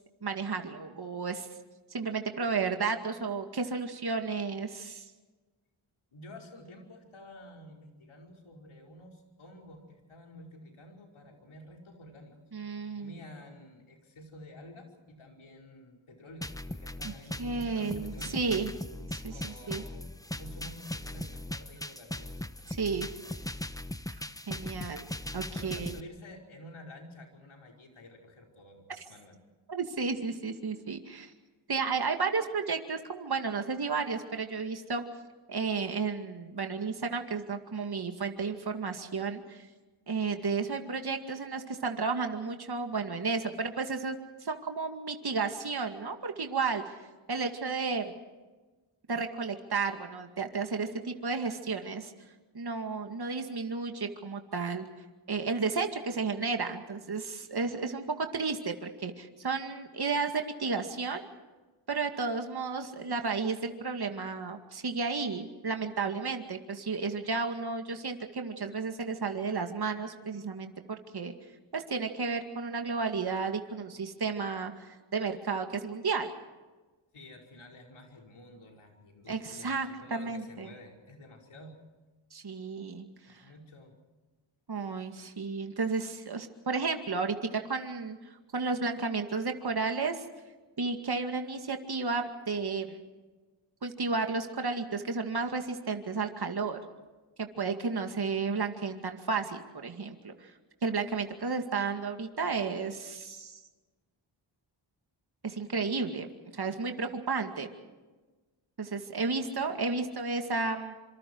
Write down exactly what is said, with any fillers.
manejarlo? ¿O es simplemente proveer datos o qué soluciones? Yo hace un tiempo estaba investigando sobre unos hongos que estaban multiplicando para comer restos orgánicos. Mm, Comían exceso de algas y también petróleo, porque estaban extrayendo ok, petróleo sí, sí, sí, sí, como insumos necesarios en los países locales. sí, genial, Solo ok. subirse en una lancha con una mallita y recoger todo manualmente. Sí, sí, sí, sí, sí. Sí, hay, hay varios proyectos como, bueno, no sé si varios, pero yo he visto eh, en, bueno, en Instagram, que es lo- como mi fuente de información, eh, de eso hay proyectos en los que están trabajando mucho, bueno, en eso, pero pues esos son como mitigación, ¿no? Porque igual el hecho de, de recolectar, bueno, de, de hacer este tipo de gestiones no, no disminuye como tal eh, el desecho que se genera. Entonces, es, es un poco triste porque son ideas de mitigación, pero de todos modos la raíz del problema sigue ahí, lamentablemente. Pues sí, eso ya uno, yo siento que muchas veces se le sale de las manos precisamente porque pues tiene que ver con una globalidad y con un sistema de mercado que es mundial. Sí, al final es más el mundo, las industrias, todo lo que se Exactamente. mueve. Es demasiado, Sí. es mucho. Ay, sí. Entonces, o sea, por ejemplo, ahorita con, con los blancamientos de corales, vi que hay una iniciativa de cultivar los coralitos que son más resistentes al calor, que puede que no se blanqueen tan fácil, por ejemplo. Porque el blanqueamiento que se está dando ahorita es, es increíble, o sea, es muy preocupante. Entonces, he visto, he visto esa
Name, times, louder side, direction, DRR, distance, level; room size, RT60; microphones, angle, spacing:
voice 1, 0.2-1.5 1.9-5.1 12.5-13.2 17.0-17.1 17.4-18.7 19.1-19.8 22.7-23.1 24.5-25.1 25.3-25.9 29.7-31.3 31.7-35.0 35.5-39.7 40.1-44.2 44.4-46.9 47.3-48.1 49.1-52.1 52.5-54.9 55.3-61.2 61.9-71.3 71.7-76.3 79.3-80.7 82.3-83.4 84.7-88.2 88.5-90.2 90.8-93.0 93.8-96.8 97.4-100.5 100.8-103.6 105.4-107.7 108.8-110.9, right 4 dB, 50° right, 5 dB, 2.3 m, -32 dB
voice 2, 6.1-12.4 13.0-18.4 19.3-20.1 20.3-22.7 25.0-25.1 25.5-29.4 77.1-81.7 83.3-83.9, left 1 dB, 75° left, 1 dB, 5.4 m, -50 dB
sound 1, 16.4-26.0, left 1 dB, 5° left, 1.0 m, -39 dB
26.5 x 25.5 x 4.8 m, 1.2 s
cardioid pair, 60°, 49 cm